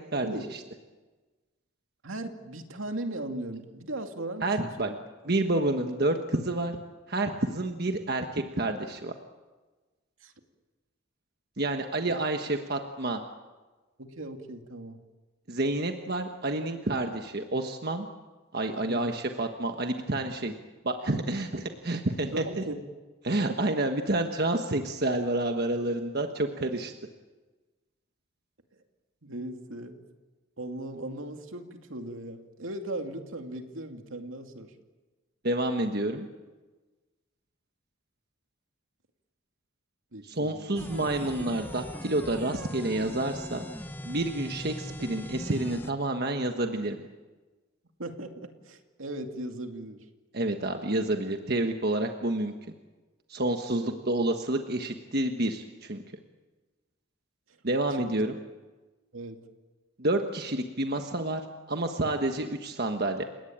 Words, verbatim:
kardeş işte. Her bir tane mi anlıyorum? Bir daha sorar mısın? Her bak bir babanın dört kızı var. Her kızın bir erkek kardeşi var. Yani Ali, Ayşe, Fatma. Okey okey tamam. Zeynep var. Ali'nin kardeşi. Osman. Ay Ali, Ayşe, Fatma. Ali bir tane şey. Bak. Aynen bir tane transseksüel var abi aralarında. Çok karıştı. Neyse. Allah'ım anlaması çok güç oluyor ya. Evet abi lütfen bekliyorum bir tane daha sor. Devam ediyorum. Sonsuz maymunlar daktiloda rastgele yazarsa bir gün Shakespeare'in eserini tamamen yazabilir. Evet yazabilir. Evet abi yazabilir. Teorik olarak bu mümkün. Sonsuzlukta olasılık eşittir bir çünkü. Devam ediyorum. Evet. Dört kişilik bir masa var ama sadece üç sandalye.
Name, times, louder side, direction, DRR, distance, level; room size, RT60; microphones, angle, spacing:
voice 1, 0.1-0.6 4.4-4.9 5.2-6.8 7.1-9.1 11.6-13.2 15.5-18.1 18.5-20.5 20.8-22.6 23.2-26.9 35.4-36.3 40.2-43.7 44.0-47.0 50.3-52.5 53.3-56.0 57.6-58.4 60.0-61.4 61.7-63.2, right 2 dB, 50° right, 5 dB, 1.3 m, -29 dB
voice 2, 2.0-5.0 10.2-10.3 14.0-15.0 18.9-19.1 22.3-22.8 23.3-23.6 29.2-30.0 30.6-34.7 40.1-40.8 48.0-50.0 53.7-54.0 58.0-58.1 59.1-59.4, right 1 dB, 80° right, 5 dB, 2.5 m, -38 dB
sound 1, 40.8-45.9, equal, 10° left, 1.0 m, -40 dB
30.0 x 18.0 x 8.8 m, 1.3 s
head